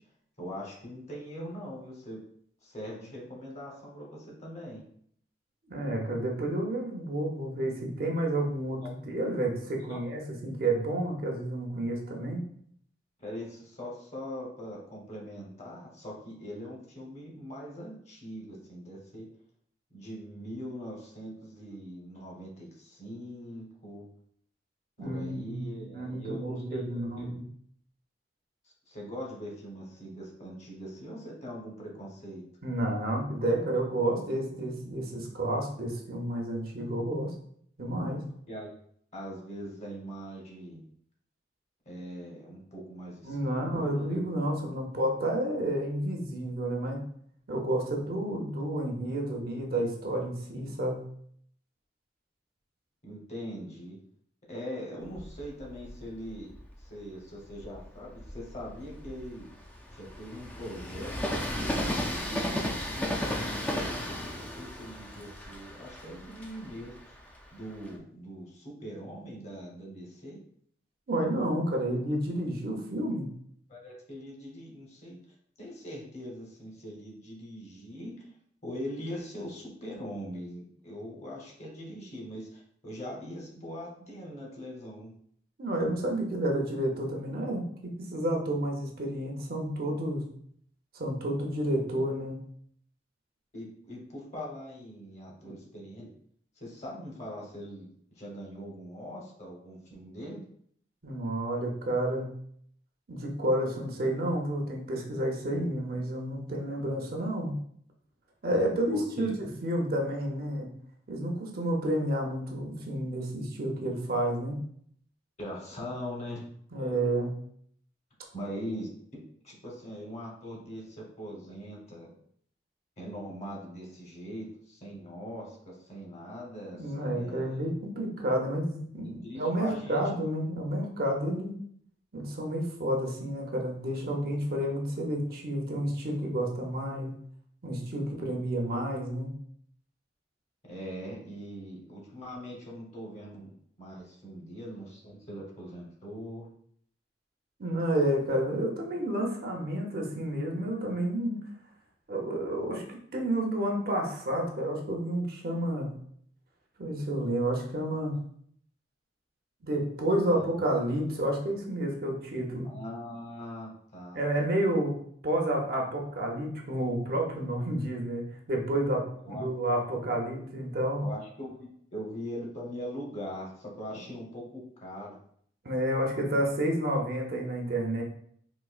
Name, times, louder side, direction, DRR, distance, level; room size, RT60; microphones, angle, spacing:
voice 1, 0.4-2.2 2.6-4.8 8.8-8.9 9.9-10.0 13.2-19.3 19.9-24.1 25.0-26.8 27.2-27.3 28.9-32.4 38.5-38.7 39.1-40.9 41.9-44.1 53.0-54.0 54.5-56.5 56.8-59.5 60.0-63.9 64.2-67.2 67.5-70.4 73.7-75.2 75.6-78.3 78.6-85.1 93.5-96.1 96.6-97.9 98.2-100.5 108.9-109.4 115.4-116.5 118.3-122.1 123.0-127.6 129.2-130.0 140.6-143.5 143.8-146.5 160.2-160.6 162.6-164.2 169.2-169.5 171.0-175.2, equal, 40° left, -2 dB, 0.9 m, -41 dB
voice 2, 5.7-12.4 25.0-27.4 32.6-37.3 37.8-38.2 43.2-47.0 47.5-51.0 71.1-73.3 85.6-90.2 90.9-92.4 101.0-102.3 103.1-107.5 108.4-110.7 111.1-114.6 116.7-117.3 126.7-131.6 132.1-137.1 137.6-139.3 147.6-151.4 152.1-155.9 156.8-158.1 159.6-162.7 164.1-165.0 165.2-171.0 175.6-178.0, right 1 dB, 55° right, 0 dB, 0.7 m, -30 dB
Train, 55.1-56.7 57.3-67.9, left 1 dB, 10° left, 0.3 m, -35 dB
4.0 x 2.6 x 2.4 m, 0.63 s
head